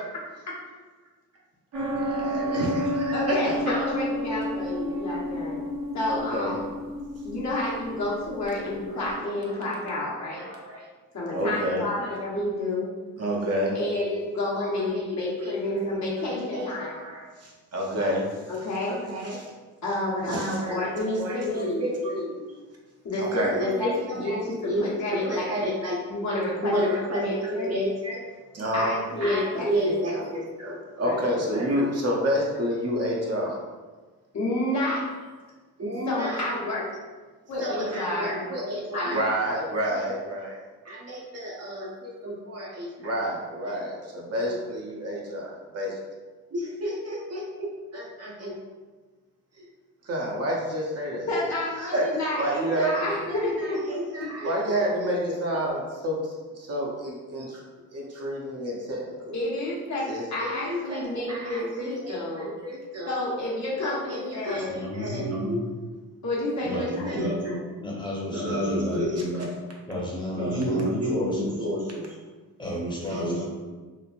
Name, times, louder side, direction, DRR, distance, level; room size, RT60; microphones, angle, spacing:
sound 1, 1.7-9.2, left 1 dB, 65° right, 0.9 m, -31 dB
voice 1, 2.0-3.9 5.6-5.7 6.1-6.6 8.5-8.6 9.7-10.9 11.3-12.9 13.2-14.3 14.5-18.5 18.9-19.5 20.2-20.9 21.2-22.5 23.1-26.0 26.6-28.3 28.5-28.9 29.2-33.6 35.8-36.4 37.6-40.6 40.8-46.0 46.5-48.5 49.6-49.7 50.0-51.3 51.8-52.1 52.4-53.5 53.9-57.6 57.9-59.4 60.1-63.1 63.8-65.8 66.7-67.7 68.3-69.6 70.4-72.2 73.1-73.5, equal, 45° right, -2 dB, 0.6 m, -30 dB
voice 2, 3.1-5.6 5.9-6.6 7.2-10.4 11.1-12.9 13.7-16.9 18.5-18.9 19.8-20.4 20.7-21.8 23.0-23.9 24.2-25.5 26.1-26.7 27.0-27.7 28.7-30.2 31.0-31.4 34.3-35.0 36.1-36.8 37.5-38.4 38.9-39.2 51.3-54.3 59.3-62.5 63.1-64.8 66.2-67.2, left 1 dB, 50° left, -6 dB, 1.0 m, -30 dB
voice 3, 64.5-65.3 66.6-67.1 67.8-69.0 69.9-71.6 72.6-73.5, equal, 10° left, -4 dB, 0.9 m, -32 dB
3.0 x 2.1 x 2.4 m, 1.3 s
cardioid pair, 70°, 37 cm